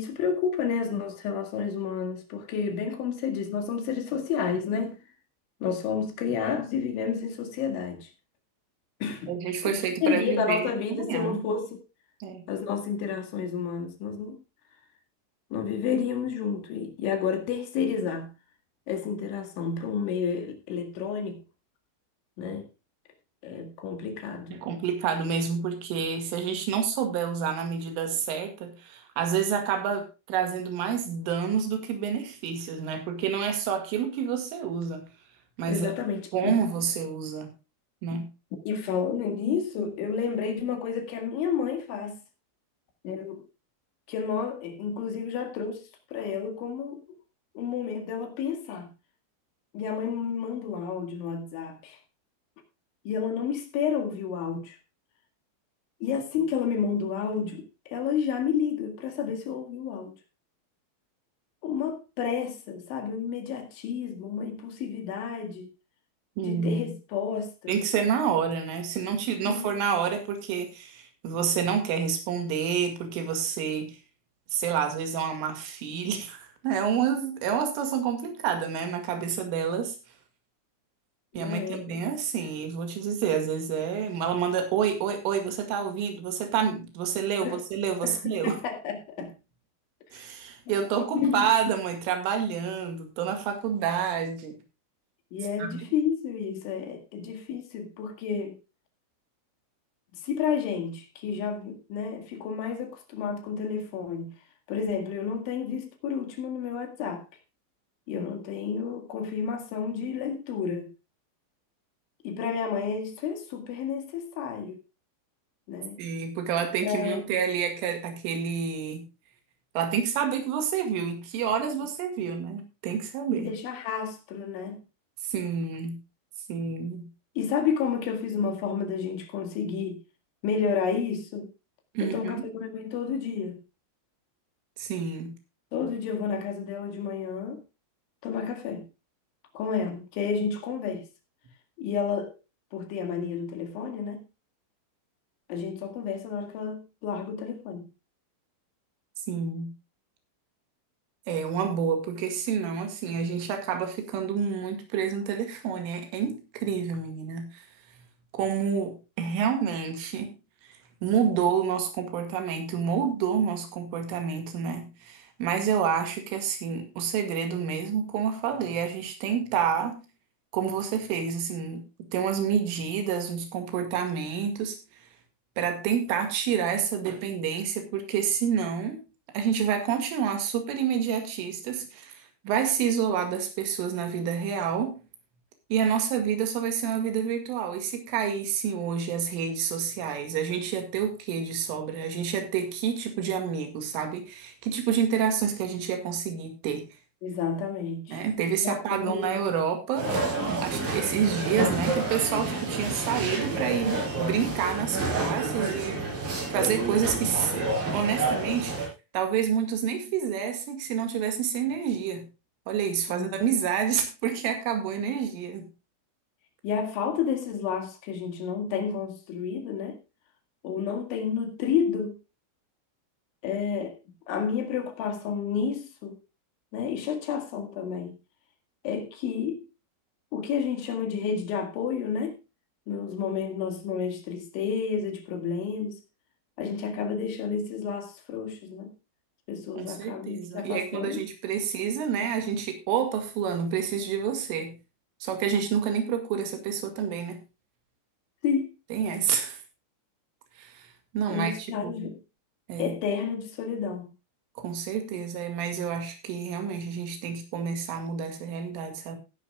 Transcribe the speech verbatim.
Isso preocupa, né, as nossas relações humanas, porque, bem como você disse, nós somos seres sociais, né? Nós somos criados e vivemos em sociedade. A gente foi feito para viver. A nossa vida, se não fosse é. as nossas interações humanas, nós não, não viveríamos juntos. E, e agora, terceirizar essa interação para um meio eletrônico, né? É complicado. É complicado mesmo, porque se a gente não souber usar na medida certa, às vezes acaba trazendo mais danos do que benefícios, né? Porque não é só aquilo que você usa, mas Exatamente. é como você usa, né? E falando nisso, eu lembrei de uma coisa que a minha mãe faz, né? Que eu, inclusive, já trouxe isso para ela como um momento dela pensar. Minha mãe me manda um áudio no WhatsApp e ela não me espera ouvir o áudio. E assim que ela me manda o áudio, ela já me liga para saber se eu ouvi o áudio. Uma pressa, sabe? Um imediatismo, uma impulsividade de uhum. ter resposta. Tem que ser na hora, né? Se não, te, não for na hora é porque você não quer responder, porque você, sei lá, às vezes é uma má filha. É uma, é uma situação complicada, né? Na cabeça delas. Minha mãe é. também é assim, vou te dizer, às vezes é. Ela manda, oi, oi, oi, você tá ouvindo? Você tá. Você leu, você leu, você leu. Eu tô ocupada, mãe, trabalhando, tô na faculdade. E é difícil isso, é, é difícil, porque se pra gente, que já, né, ficou mais acostumado com o telefone, por exemplo, eu não tenho visto por último no meu WhatsApp, e eu não tenho confirmação de leitura. E para minha mãe isso é super necessário, né? Sim, porque ela tem que é. manter ali aquele... Ela tem que saber que você viu, em que horas você viu, né? Tem que saber. Deixar rastro, né? Sim, sim. E sabe como que eu fiz uma forma da gente conseguir melhorar isso? Eu tomo café com minha mãe todo dia. Sim. Todo dia eu vou na casa dela de manhã tomar café com ela, que aí a gente conversa. E ela, por ter a mania do telefone, né? A gente só conversa na hora que ela larga o telefone. Sim. É uma boa, porque senão, assim, a gente acaba ficando muito preso no telefone. É, é incrível, menina, como realmente mudou o nosso comportamento, moldou o nosso comportamento, né? Mas eu acho que, assim, o segredo mesmo, como eu falei, é a gente tentar... Como você fez, assim, ter umas medidas, uns comportamentos para tentar tirar essa dependência, porque senão a gente vai continuar super imediatistas, vai se isolar das pessoas na vida real e a nossa vida só vai ser uma vida virtual. E se caíssem hoje as redes sociais, a gente ia ter o que de sobra? A gente ia ter que tipo de amigos, sabe? Que tipo de interações que a gente ia conseguir ter? Exatamente. É, teve esse apagão na Europa, acho que esses dias, né, que o pessoal tipo, tinha saído para ir brincar nas praças e fazer coisas que, honestamente, talvez muitos nem fizessem se não tivessem sem energia. Olha isso, fazendo amizades porque acabou a energia. E a falta desses laços que a gente não tem construído, né, ou não tem nutrido, é, a minha preocupação nisso, né, e chateação também, é que o que a gente chama de rede de apoio, né, nos momentos, nossos momentos de tristeza, de problemas, a gente acaba deixando esses laços frouxos, né? As pessoas Com acabam certeza. E aí quando a gente precisa, né, a gente, opa, fulano, preciso de você. Só que a gente nunca nem procura essa pessoa também, né? Sim. Tem essa. Não, é mas tipo... É eterno de solidão. Com certeza, mas eu acho que realmente a gente tem que começar a mudar essa realidade, sabe?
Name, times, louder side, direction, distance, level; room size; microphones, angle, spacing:
voice 1, 0.0-5.0 5.6-8.1 9.0-9.3 9.6-11.8 12.5-14.4 15.5-18.3 18.9-21.4 22.4-22.7 23.4-24.6 35.7-36.6 38.1-38.2 38.7-42.2 43.0-43.4 44.1-47.0 47.6-48.9 49.7-52.0 53.1-54.8 56.0-60.1 61.6-65.7 66.4-67.8 69.5-69.7 81.4-82.0 87.4-87.6 88.0-89.3 90.1-90.2 90.7-90.8 91.1-91.5 95.3-98.6 100.2-104.3 104.7-107.2 108.1-110.9 112.2-114.8 115.7-116.0 116.8-117.3 123.3-124.8 127.4-130.0 130.4-131.5 132.0-133.6 135.7-137.6 138.2-138.9 139.5-141.1 141.8-142.3 142.7-144.2 145.5-147.9 197.2-198.2 198.6-199.3 201.8-201.9 213.2-213.3 216.6-220.0 220.6-222.2 223.4-224.0 224.3-226.2 226.7-228.2 228.8-229.6 230.3-232.4 232.9-236.0 236.6-238.9 239.5-241.2 248.4-248.8 251.3-252.2 252.8-254.1, left 6 dB, 75° left, 4.4 m, -30 dB
voice 2, 9.3-11.4 12.2-12.5 24.5-35.0 35.6-35.9 36.3-37.5 38.0-38.3 66.4-66.9 67.7-74.0 74.5-80.0 81.3-88.6 90.1-94.6 95.6-95.9 116.0-119.1 119.8-123.5 125.2-126.0 126.5-127.1 132.0-132.5 134.8-135.3 149.3-149.7 151.3-157.7 158.3-160.3 161.0-170.0 170.5-174.8 175.6-179.0 179.3-185.0 185.7-196.8 198.1-200.1 200.4-206.0 206.3-207.5 207.9-208.8 209.1-212.3 212.7-215.7 239.8-244.7 245.2-247.4 248.9-249.6 250.6-250.9 251.1-252.1 252.7-253.0 254.6-259.2, right 7 dB, 90° right, 4.6 m, -28 dB
sound 1, 200.0-208.9, right 3 dB, 70° right, 7.8 m, -29 dB
17.0 x 10.5 x 2.4 m
omnidirectional pair, 5.5 m